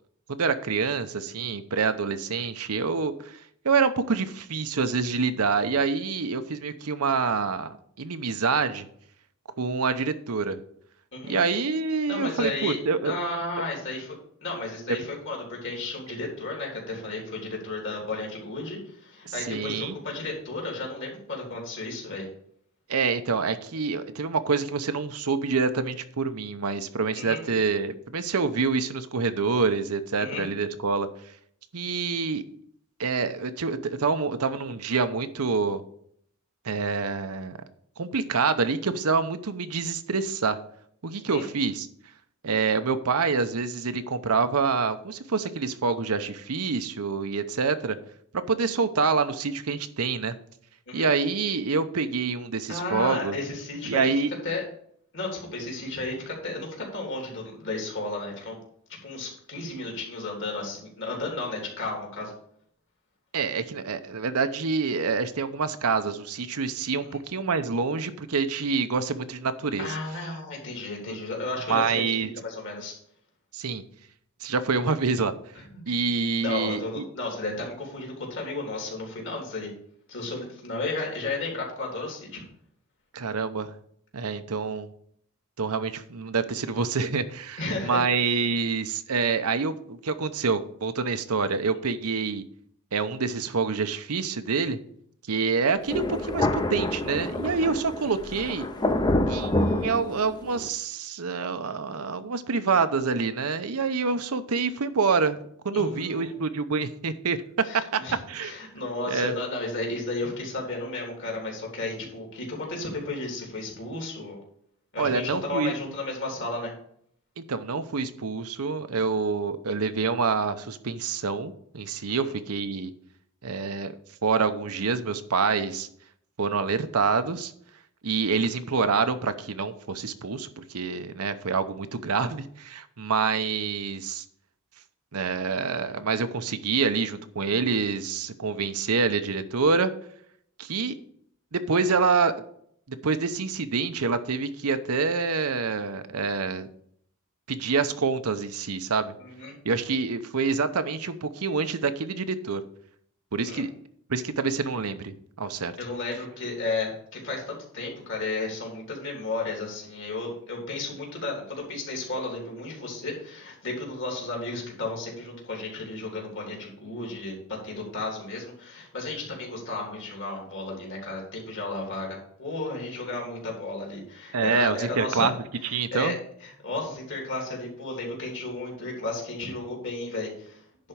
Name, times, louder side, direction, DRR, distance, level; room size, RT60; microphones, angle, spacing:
voice 1, 0.3-8.9 9.6-10.6 11.2-13.1 19.5-20.0 22.9-31.1 31.7-32.4 33.0-35.8 36.6-37.6 38.0-40.6 41.0-41.9 42.4-48.0 48.5-50.3 50.9-53.4 53.9-54.3 63.3-69.9 71.1-71.2 71.7-72.3 73.5-73.8 74.4-75.3 75.9-77.0 83.1-83.7 84.1-84.9 85.6-92.4 92.9-94.8 95.3-98.7 99.3-105.4 105.6-107.4 107.9-108.0 108.3-108.5 109.1-109.3 115.0-115.7 117.4-122.9 123.4-123.9 124.2-125.9 126.4-127.5 128.0-134.2 135.1-139.9 140.6-140.9 141.5-142.3 142.9-146.7 147.5-149.1 149.6-152.6 153.3-153.7 154.1-155.7 174.3-175.3 175.6-176.2, right 4 dB, 85° right, 10 dB, 0.8 m, -26 dB
voice 2, 12.1-12.8 13.0-22.3 27.1-27.4 30.2-30.4 41.2-41.4 50.9-51.1 52.7-54.6 55.1-58.6 59.0-62.3 69.8-72.9 75.6-75.8 76.4-79.7 80.1-82.4 87.6-88.3 105.7-106.4 107.6-114.4 114.9-116.7 122.1-122.3 128.3-128.5 149.2-149.6 153.4-153.6 155.8-175.3 175.9-180.9, left 2 dB, 55° left, -1 dB, 3.6 m, -33 dB
Thunder, 95.9-100.7, left 1 dB, 20° left, 0.6 m, -27 dB
10.5 x 4.4 x 7.0 m, 0.66 s
head